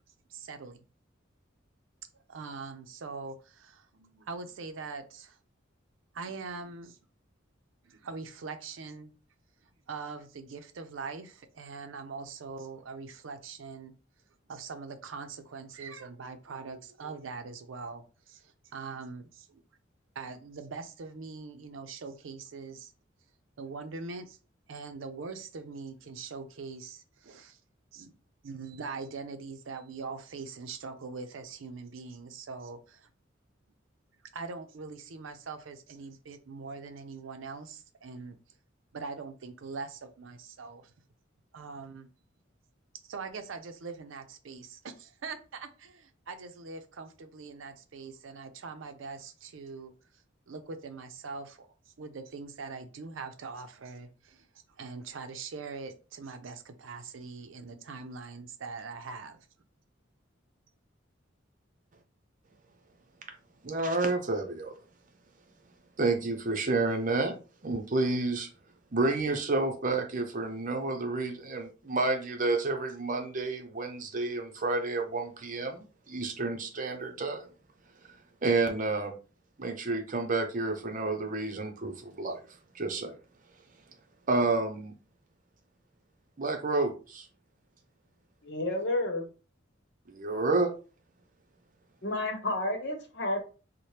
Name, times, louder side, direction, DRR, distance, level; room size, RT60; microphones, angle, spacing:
voice 1, 0.3-0.8 2.3-5.4 6.1-7.0 7.8-9.1 9.6-13.9 14.5-19.6 20.2-22.9 23.6-24.4 24.7-27.6 27.9-28.1 28.4-33.1 34.3-38.4 38.9-40.9 41.5-42.1 43.0-49.9 50.5-54.5 54.8-59.5, right 4 dB, 80° right, 9 dB, 0.5 m, -42 dB
voice 2, 63.6-64.7 66.0-67.3 67.6-68.5 68.9-77.5 78.4-79.1 79.6-82.4 82.7-83.1 84.3-84.9 86.4-87.3 90.1-90.7, right 3 dB, 45° right, 4 dB, 0.7 m, -30 dB
voice 3, 88.4-89.2 92.0-93.4, left 1 dB, 60° left, 3 dB, 0.9 m, -30 dB
4.2 x 2.1 x 3.2 m, 0.35 s
head